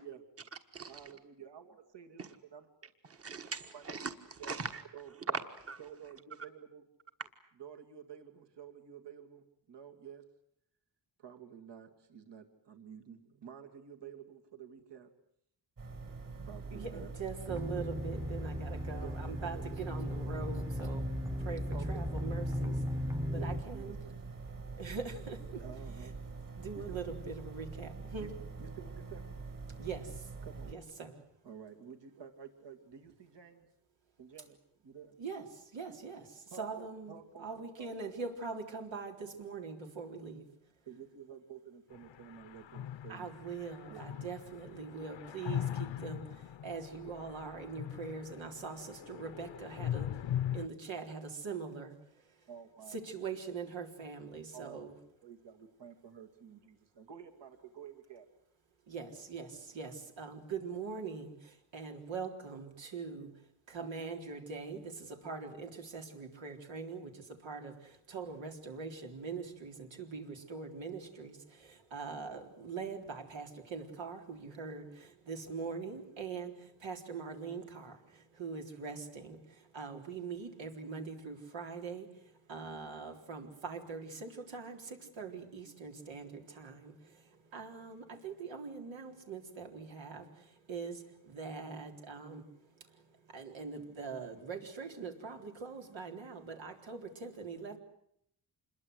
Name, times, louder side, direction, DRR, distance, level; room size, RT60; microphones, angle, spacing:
voice 1, 0.9-2.6 3.7-3.8 4.4-4.6 4.9-5.4 5.8-6.8 7.6-10.2 11.2-15.1 16.4-17.1 19.0-19.3 21.7-22.0 23.3-23.9 25.6-26.2 26.9-27.0 28.2-28.3 28.6-29.4 30.4-30.7 31.5-33.7 34.2-34.6 34.8-35.1 36.5-37.4 37.8-37.9 40.9-43.3 43.9-44.2 50.5-50.6 52.5-52.9 54.5-54.9 55.2-58.3, right 8 dB, 70° right, 6 dB, 2.5 m, -51 dB
voice 2, 3.2-4.8 5.7-5.8, right 4 dB, 30° right, 6 dB, 1.5 m, -41 dB
sound 1, 15.8-30.7, right 4 dB, 45° right, 4.9 m, -45 dB
voice 3, 16.7-24.3 24.6-28.4 29.8-31.3 35.2-40.5 43.1-52.5 52.8-55.0 58.9-63.4 63.7-97.8, right 5 dB, 85° right, 3 dB, 4.0 m, -43 dB
sound 2, 17.5-23.6, equal, 5° right, 0.9 m, -36 dB
sound 3, 41.9-50.7, left 10 dB, 80° left, 0.9 m, -40 dB
27.0 x 22.0 x 8.0 m, 0.73 s
wide cardioid pair, 135°, 44 cm